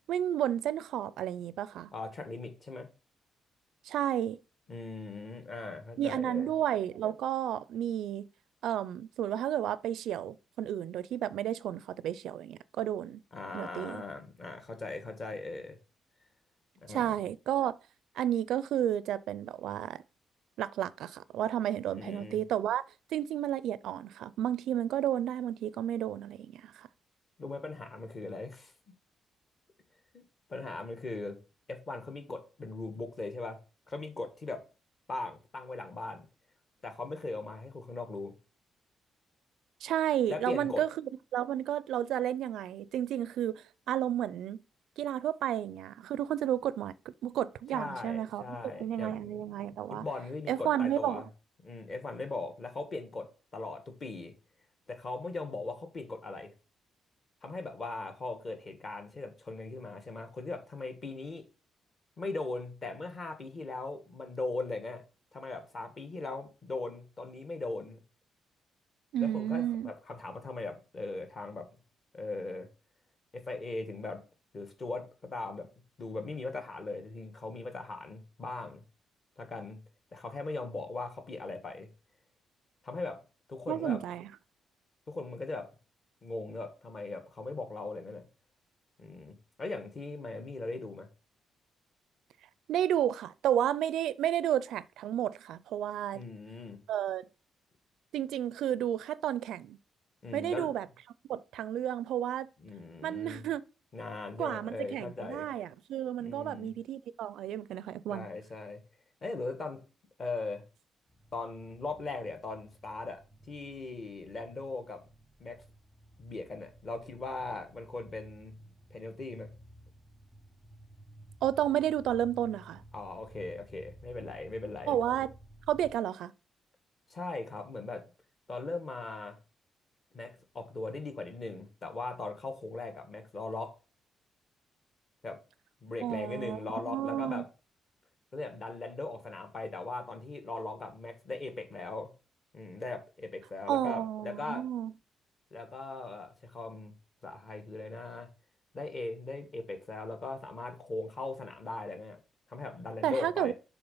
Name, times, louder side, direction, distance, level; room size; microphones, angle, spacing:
voice 1, 0.1-1.9 3.9-4.4 6.0-8.3 8.6-13.2 13.5-14.0 16.9-17.8 18.2-20.0 20.6-22.8 23.1-26.9 39.8-40.9 41.3-44.6 45.0-46.9 47.2-50.0 50.5-51.2 69.1-69.9 83.7-84.3 92.7-96.2 96.9-97.2 98.1-99.8 100.3-100.9 101.3-102.5 103.0-103.6 104.4-108.3 121.4-122.8 124.9-125.3 125.7-126.3 136.0-136.6 136.9-137.4 143.7-144.9 153.0-153.5, right 11 dB, 80° right, 0.4 m, -32 dB
voice 2, 1.9-2.9 4.7-6.5 13.3-15.8 16.8-17.1 22.0-22.4 27.4-28.7 30.1-30.2 30.5-31.4 31.7-33.6 33.9-34.6 35.1-36.3 36.8-38.3 40.3-40.8 47.7-51.3 51.6-54.3 54.9-56.5 57.4-61.4 62.2-65.0 65.3-68.0 69.2-71.7 72.1-72.7 73.3-74.2 74.5-75.7 76.0-78.8 79.4-79.8 80.1-81.9 82.8-83.2 83.5-84.0 85.1-85.7 86.2-88.3 89.0-91.1 96.1-96.8 100.2-100.7 102.6-103.4 103.9-105.5 106.2-106.7 108.1-108.8 109.2-109.8 110.2-110.6 111.3-113.2 113.5-115.0 115.4-115.6 116.2-118.5 118.9-119.5 122.9-125.0 127.1-128.0 128.5-129.4 130.1-133.7 135.2-135.4 135.8-137.5 138.3-142.1 142.5-144.7 145.5-146.9 147.2-148.3 148.7-152.2 152.5-153.5, left 3 dB, 30° left, 1.3 m, -39 dB
sound 1, 111.1-125.9, right 1 dB, 5° left, 1.2 m, -55 dB
6.9 x 3.7 x 5.5 m
cardioid pair, 170°, 0 cm